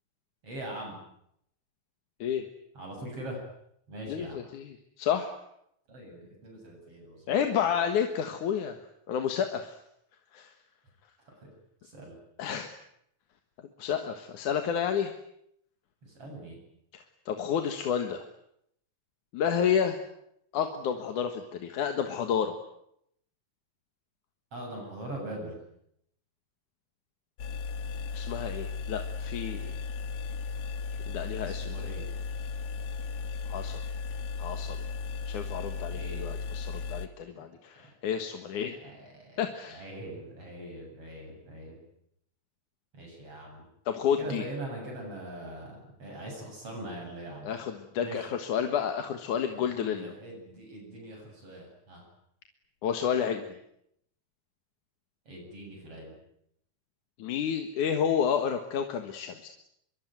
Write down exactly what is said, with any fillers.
ايه يا عم؟ ايه؟ على طول كده. ماشي يا عم. اتنين وتلاتين صح. طيب اتنين وتلاتين وصل. عيب عليك يا اخويا، انا مسقف. طيب اسأل. مسقف. اسالك انا يعني. اسألني. طب خد السؤال ده، ما هي اقدم حضاره في التاريخ؟ اقدم حضاره. اقدم حضاره بابل. اسمها ايه؟ لا في، لا ليها اسم. عصر عصر مش هينفع ارد عليك دلوقتي، بس ارد عليك تاني بعدين. ايه السومريه؟ عيب عيب عيب عيب. ماشي يا عم. طب خد دي. كده انا كده انا عايز تخسرنا يا عم. اخد داك اخر سؤال بقى، اخر سؤال الجولد منه. اديني اخر سؤال. ها هو سؤال علمي. اديني في العلم. مين ايه هو اقرب كوكب للشمس؟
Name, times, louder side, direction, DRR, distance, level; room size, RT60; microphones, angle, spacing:
voice 1, 0.4-1.0 2.8-3.4 3.9-4.4 5.9-7.3 11.3-11.5 11.8-12.2 16.0-16.6 24.5-25.6 31.4-32.1 35.9-36.3 38.5-41.8 42.9-43.7 44.2-47.6 48.0-48.3 49.5-52.0 55.3-56.1, right 1 dB, 50° right, 0 dB, 9.0 m, -42 dB
voice 2, 4.1-5.4 7.3-8.8 9.1-9.8 10.3-10.5 12.4-12.7 13.8-15.1 16.9-18.2 19.3-20.0 20.5-22.6 28.1-29.7 31.1-31.9 33.5-33.8 34.4-34.8 35.3-38.8 39.4-39.8 43.9-44.4 47.4-50.1 52.8-53.6 57.2-59.5, left 8 dB, 80° left, 6 dB, 3.1 m, -30 dB
sound 1, 27.4-37.1, left 5 dB, 55° left, 2.4 m, -36 dB
25.0 x 23.5 x 9.3 m, 0.75 s
omnidirectional pair, 3.4 m